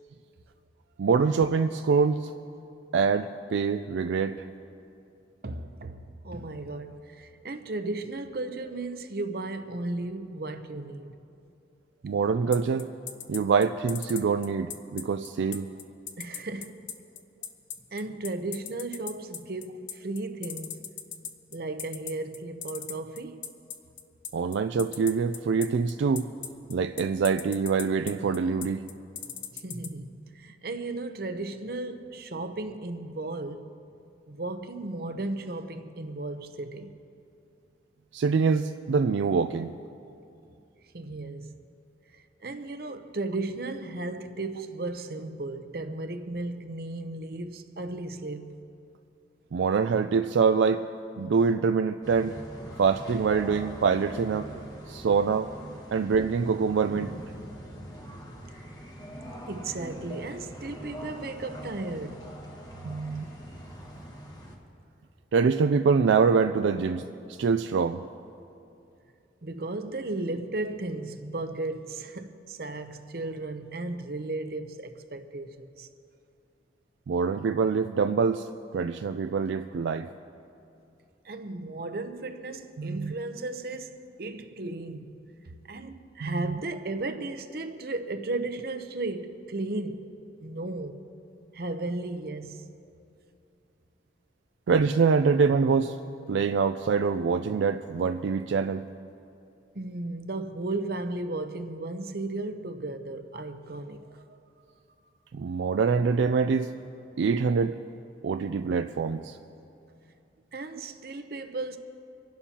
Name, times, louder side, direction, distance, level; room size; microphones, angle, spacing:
voice 1, 1.0-2.3 2.9-4.4 12.0-12.9 13.3-15.7 24.3-26.3 26.7-28.8 38.1-39.7 49.5-50.8 51.2-52.4 52.8-55.5 55.9-57.1 62.8-63.3 65.3-67.0 67.4-68.0 77.1-78.5 78.7-80.1 82.8-83.1 86.2-86.6 94.7-96.0 96.3-98.9 105.3-106.7 107.2-107.8 108.2-109.4, right 5 dB, 80° right, 0.3 m, -25 dB
voice 2, 5.4-11.2 16.2-16.9 17.9-20.9 21.5-23.4 29.5-33.8 34.3-36.9 40.9-41.5 42.1-48.6 59.5-62.4 69.4-75.9 81.2-85.1 85.4-90.1 90.4-91.0 91.5-92.7 99.7-104.2 107.1-107.2 110.5-111.8, right 2 dB, 55° right, 0.7 m, -35 dB
sound 1, 12.5-29.9, left 9 dB, 90° left, 0.7 m, -38 dB
sound 2, 52.0-64.6, equal, 20° left, 1.2 m, -43 dB
25.5 x 11.5 x 2.9 m
head